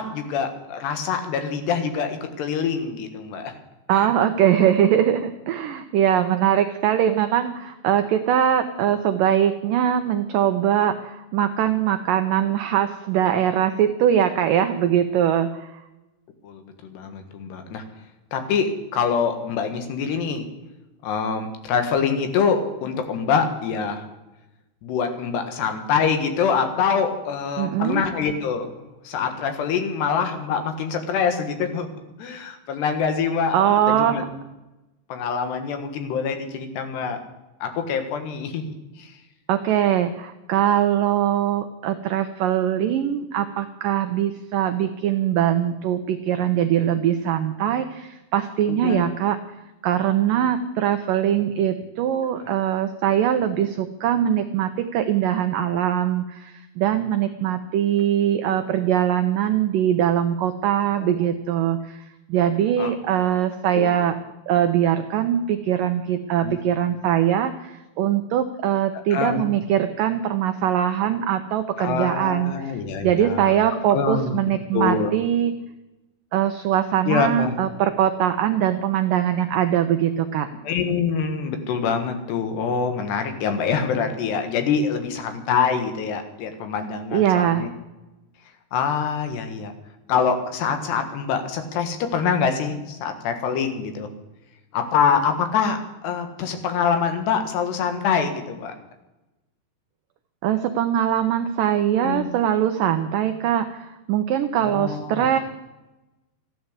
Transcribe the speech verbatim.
juga rasa dan lidah juga ikut keliling gitu, Mbak. Oh, oke. Ya, menarik sekali. Memang, eee, kita, eee, sebaiknya mencoba makan makanan khas daerah situ ya, Kak, ya, begitu? Betul betul banget tuh, Mbak. Nah, tapi kalau Mbaknya sendiri nih, mmm, travelling itu untuk Mbak ya buat Mbak santai gitu atau, eee, pernah Mhm. gitu saat travelling malah Mbak makin stres gitu? Pernah nggak sih, Mbak, atau Oh. gimana? Pengalamannya mungkin boleh dicerita, Mbak. Aku kepo nih. Oke, kalau, eee, travelling apakah bisa bikin bantu pikiran jadi lebih santai? Pastinya Mhm. ya, Kak, karena travelling itu, eee, saya lebih suka menikmati keindahan alam dan menikmati, eee, perjalanan di dalam kota begitu. Jadi, Heeh. eee, saya, eee, biarkan pikiran kit eee, Mhm. pikiran saya untuk, eee, tidak Heeh. memikirkan permasalahan atau pekerjaan. Ah, iya iya. Jadi saya Heeh, fokus betul. menikmati, eee, Iya. suasana, eee, perkotaan dan pemandangan yang ada begitu, Kak. Mhm, betul banget tuh. Oh, menarik ya, Mbak, ya berarti ya. Jadi lebih santai gitu ya, lihat pemandangan Iya. soalnya ah, iya iya. Kalau saat-saat Mbak stres itu pernah nggak sih saat travelling gitu? Apa apakah, eee, pe sepengalaman Mbak selalu santai gitu, Mbak? Eee, sepengalaman saya Mmm. selalu santai, Kak. Mungkin kalau Oh. stres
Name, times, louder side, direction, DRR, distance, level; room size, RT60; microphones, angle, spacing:
voice 1, 0.0-3.5 3.9-4.1 16.4-17.8 18.3-20.5 21.0-24.1 24.8-28.7 29.1-31.9 32.2-34.3 35.1-37.2 37.6-39.1 48.7-49.0 61.0-61.3 62.8-62.9 63.8-63.9 66.4-66.6 69.1-69.4 71.8-74.4 74.7-75.1 77.1-77.5 80.6-87.7 88.7-89.7 90.1-94.1 94.7-98.8 102.0-102.3 104.6-105.3, left 6 dB, 75° left, 7 dB, 3.7 m, -25 dB
voice 2, 3.9-15.7 27.6-28.0 33.5-34.2 39.5-49.4 49.8-62.0 62.3-64.2 64.5-75.5 76.3-80.5 87.1-87.6 100.4-105.4, right 10 dB, 85° right, 8 dB, 1.9 m, -22 dB
14.5 x 11.0 x 8.1 m, 1.0 s
omnidirectional pair, 4.9 m